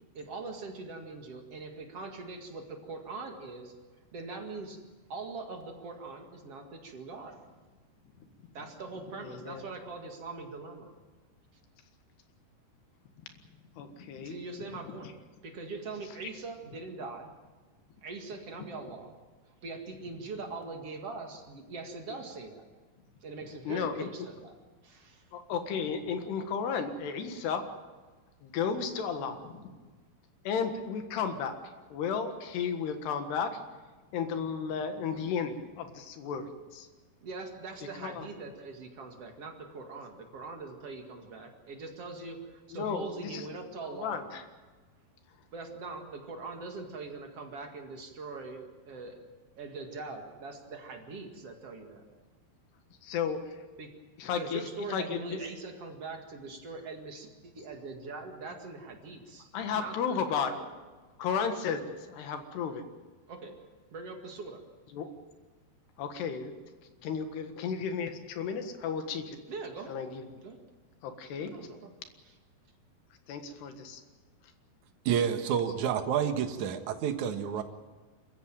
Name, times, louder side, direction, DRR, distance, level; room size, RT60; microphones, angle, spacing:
voice 1, 0.1-3.7 4.1-7.4 8.5-10.9 14.2-15.1 15.4-17.3 18.0-19.1 19.5-22.6 23.2-24.6 24.8-25.3 37.2-44.2 45.5-49.2 49.6-52.0 53.8-54.0 54.4-59.5 59.8-60.3 63.3-63.6 63.9-64.7 69.5-70.0 70.4-70.6 71.4-72.0 72.2-72.4, right 3 dB, 45° right, 3 dB, 2.4 m, -42 dB
voice 2, 9.3-9.6 13.8-14.4 23.7-24.1 25.3-27.6 28.4-29.7 30.5-31.6 31.9-33.6 34.1-36.9 38.0-38.2 42.7-43.1 43.3-43.4 43.9-44.4 53.0-53.4 54.2-54.6 54.9-55.2 59.5-60.6 61.2-62.8 64.9-65.1 66.0-66.5 67.0-69.4 69.9-70.2 71.0-71.5 73.3-74.0, left 6 dB, 75° left, 7 dB, 3.7 m, -33 dB
voice 3, 75.1-77.6, right 8 dB, 60° right, 7 dB, 2.3 m, -29 dB
26.0 x 15.0 x 9.1 m, 1.3 s
omnidirectional pair, 4.9 m